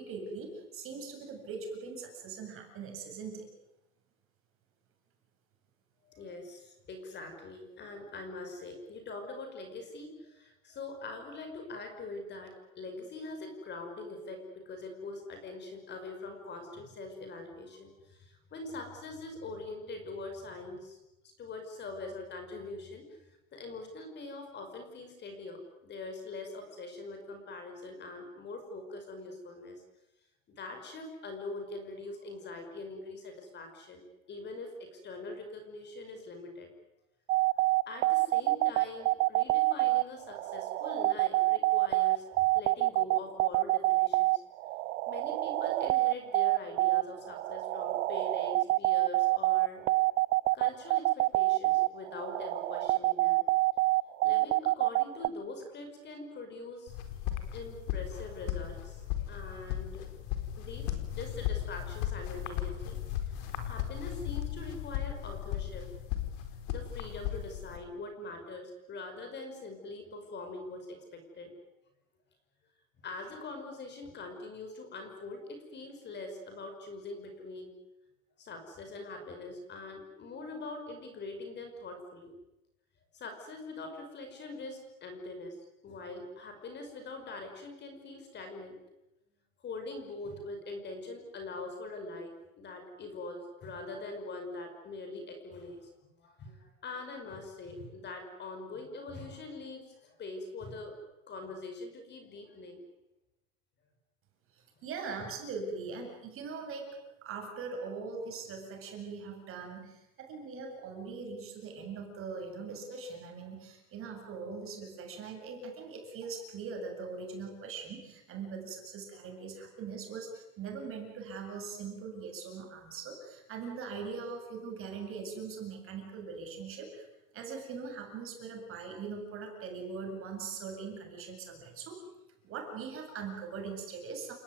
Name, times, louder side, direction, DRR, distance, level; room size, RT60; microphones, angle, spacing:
voice 1, 0.0-3.5 104.8-127.1 127.3-132.0 132.4-134.3, right 5 dB, 30° right, 2 dB, 7.7 m, -41 dB
voice 2, 6.0-21.0 21.2-23.2 23.5-29.8 30.5-36.7 37.9-44.4 45.0-49.8 50.5-53.4 54.2-57.0 57.5-60.2 60.6-63.0 63.3-65.9 66.7-71.5 73.0-77.7 78.4-82.3 83.1-85.6 85.8-88.8 89.6-95.9 96.2-100.9 101.3-102.8, left 3 dB, 25° left, 6 dB, 5.4 m, -43 dB
sound 1, 37.3-55.3, right 20 dB, 70° right, 1.0 m, -27 dB
sound 2, 56.9-67.8, left 12 dB, 50° left, 4.6 m, -36 dB
30.0 x 18.5 x 9.6 m, 0.96 s
supercardioid pair, 140°, 41 cm